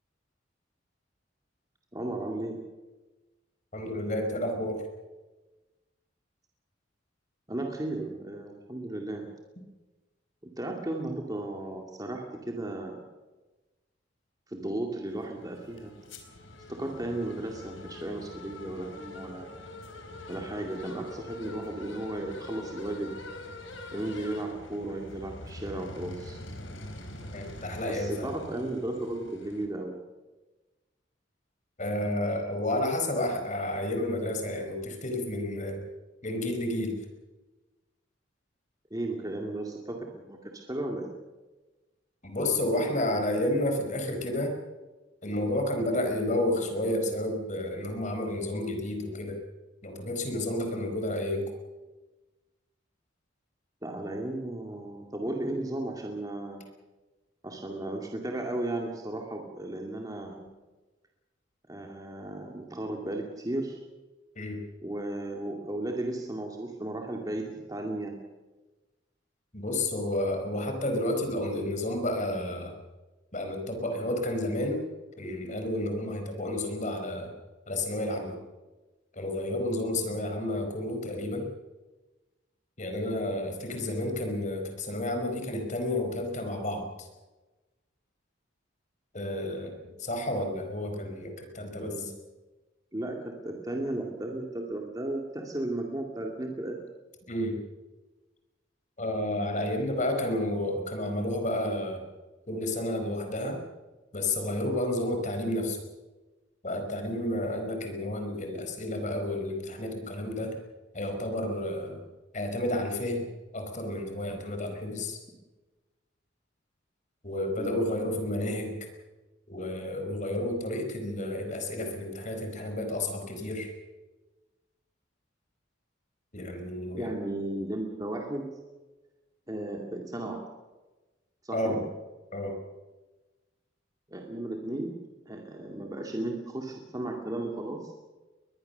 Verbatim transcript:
عمر عامل ايه؟ الحمد لله، انت إيه الاخبار؟ انا بخير، آه الحمد لله. كنت قاعد كده النهارده، سرحت كده في الضغوط اللي الواحد بقى فيها. افتكرت ايام المدرسه، ما كانش اي مسؤوليه ولا هم ولا ولا حاجه. كان اقصى حلم الواحد ان هو يخلص الواجب وينزل يلعب كوره، ينزل يلعب في الشارع وخلاص. كانت احلى ايام بس تعرف فعلا. ايام المدرسه برضه كانت جميله قوي. آه وعلى حسب أح- آه، ايام المدرسه يعني بتختلف من من جيل لجيل. ايه، ما كان- ايام المدرسه بتاعتك ما كانتش حلوه ولا ايه؟ بص، هو احنا على ايامنا في الاخر كده الموضوع كان بدأ يبوخ شويه بسبب آه، ان هم عملوا نظام جديد وكده. ما اعتقدش النظام ده كان موجود على ايامكم. لا، على ايامنا. طب قول لي ايه النظام، عشان عشان انا مش متابع قوي يعني بصراحه، لان انا آه متخرج بقالي كتير، مم. و- وأولادي لسه ما وصلوش لمراحل بعيدة في التعليم يعني. بص، هو هو حتى دلوقتي لو النظام بقى بقى متطبق. هو كان زمان كان قالوا ان هم هيطبقوا النظام ده على على الثانويه العامه. كانوا غيروا نظام الثانويه العامه كله تقريبا. يعني انا افتكر زمان كان كانت الثانويه العامه دي كانت تانية وتالتة مع بعض. أه صح ولا هو كان كانت تالتة بس؟ لا، كانت التانية لوحدها والتالتة لوحدها، وبتحسب المجموع بتاع الاتنين في الآخر. امم آه على ايامنا بقى كانوا كانوا عملوها بقى كل سنه لوحدها. بس غيروا بقى نظام التعليم نفسه. بقى التعليم قال لك ان هو الاسئله بقى والامتحانات والكلام ده هيعتبر آه، هيعتمد على الفهم اكتر من ان هو يعتمد على الحفظ. وبداوا يغيروا في المناهج و- ويغيروا طريقة ال- الأسئلة في الامتحانات. الامتحانات بقت أصعب كتير يعني. يعني نمرة واحد، آه بقت سنة واحدة، صح اه. كده؟ اه. آه نمرة اتنين، آه آه، ما بقاش إن أنت تخش تسمع الكلام وخلاص.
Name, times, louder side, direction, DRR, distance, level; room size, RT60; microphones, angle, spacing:
voice 1, 1.9-2.6 7.5-9.3 10.4-13.0 14.5-15.9 16.7-19.5 20.3-23.1 23.9-26.4 27.9-30.0 38.9-41.1 53.8-56.6 57.4-60.5 61.7-63.8 64.8-68.2 91.8-92.1 92.9-96.8 117.6-117.8 126.9-128.5 129.5-130.4 131.4-131.9 134.1-135.0 135.3-137.9, right 1 dB, 20° right, 1 dB, 2.2 m, -35 dB
voice 2, 3.7-4.8 27.3-28.3 31.8-35.8 36.2-37.0 42.2-44.6 45.2-49.4 49.8-51.5 64.3-64.6 69.5-72.8 73.3-74.8 75.2-77.3 77.7-78.4 79.1-81.5 82.8-87.1 89.1-89.7 90.0-92.1 97.3-97.6 99.0-102.0 102.4-103.6 104.1-105.9 106.6-110.6 110.9-112.0 112.3-113.3 113.5-115.2 117.2-118.8 119.5-123.7 126.3-127.1 131.5-131.8 132.3-132.6, left 1 dB, 40° left, 5 dB, 4.4 m, -31 dB
sound 1, 15.1-29.7, left 2 dB, 90° left, 4.4 m, -44 dB
21.5 x 21.0 x 6.8 m, 1.2 s
head